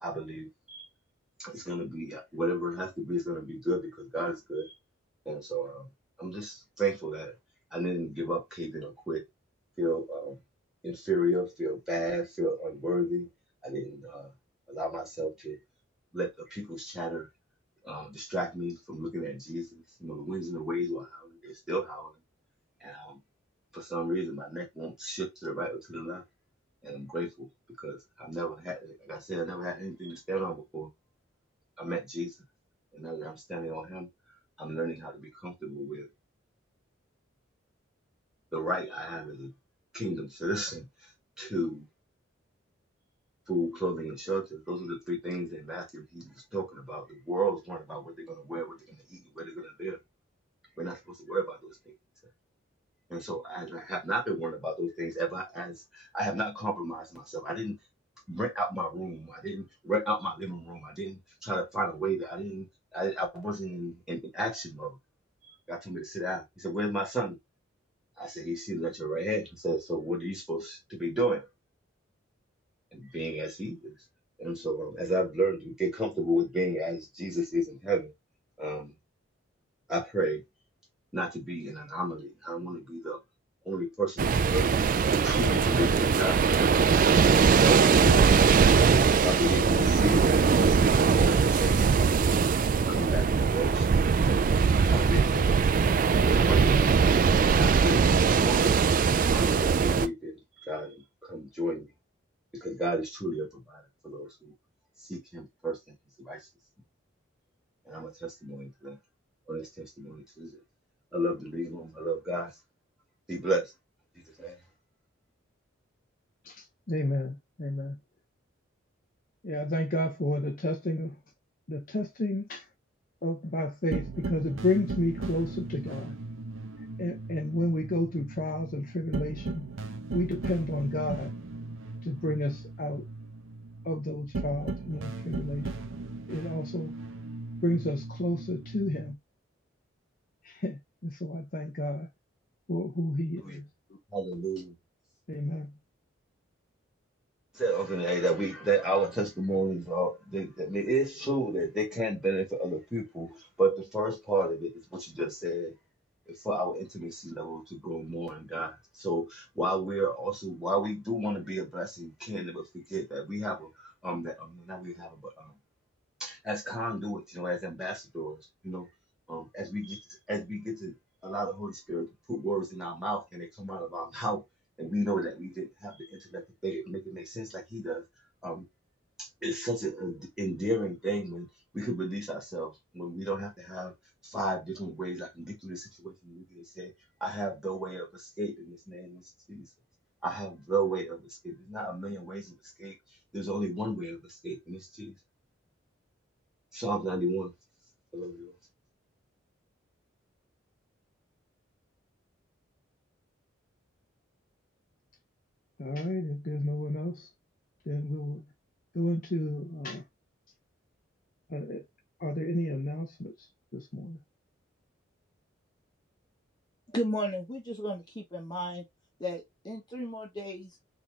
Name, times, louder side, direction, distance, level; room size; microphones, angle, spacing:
voice 1, 0.0-0.8 1.4-4.7 5.3-5.9 6.2-7.3 7.7-9.2 9.8-10.4 10.8-13.3 13.6-14.3 14.7-15.6 16.1-17.3 17.8-22.1 22.8-23.2 23.7-26.2 26.8-27.5 27.8-30.9 31.8-32.3 32.9-34.1 34.6-36.1 38.5-39.5 39.9-40.9 41.4-41.9 43.5-50.0 50.8-51.9 53.1-57.8 58.3-62.7 62.9-65.0 65.7-67.4 68.2-71.5 72.9-73.9 74.4-78.1 78.6-78.9 79.9-80.4 81.1-83.2 83.7-84.9 85.2-86.8 87.6-88.3 89.2-92.1 92.9-94.4 94.9-95.5 96.2-96.9 97.5-101.9 102.5-104.5 105.0-106.4 107.9-109.0 109.5-110.6 111.1-112.5 113.3-113.7 114.4-114.6 143.4-143.6 144.1-144.8 147.5-155.7 156.3-165.5 166.2-168.9 169.3-170.0 170.3-170.9 171.2-174.4 174.8-178.0 178.4-178.6 179.2-181.5 181.7-183.9 184.2-186.9 187.2-189.2 189.5-189.7 190.2-193.0 193.3-195.2 196.7-197.5 198.1-198.6, right 1 dB, 5° right, 1.8 m, -33 dB
sound 1, 84.2-100.1, right 5 dB, 40° right, 0.3 m, -22 dB
voice 2, 116.4-118.0 119.4-121.2 121.7-122.6 123.2-126.2 127.0-129.7 130.1-131.3 132.0-133.1 133.8-135.7 136.3-136.9 137.6-139.2 140.4-142.1 142.7-143.7 145.3-145.7 205.8-207.3 207.9-208.4 208.9-210.0 211.5-211.8 212.2-213.5 213.7-214.2, left 1 dB, 40° left, 0.7 m, -31 dB
sound 2, 123.9-139.1, right 3 dB, 80° right, 0.7 m, -38 dB
voice 3, 216.9-218.8 219.2-220.7, equal, 20° left, 1.1 m, -35 dB
4.1 x 2.9 x 3.6 m
head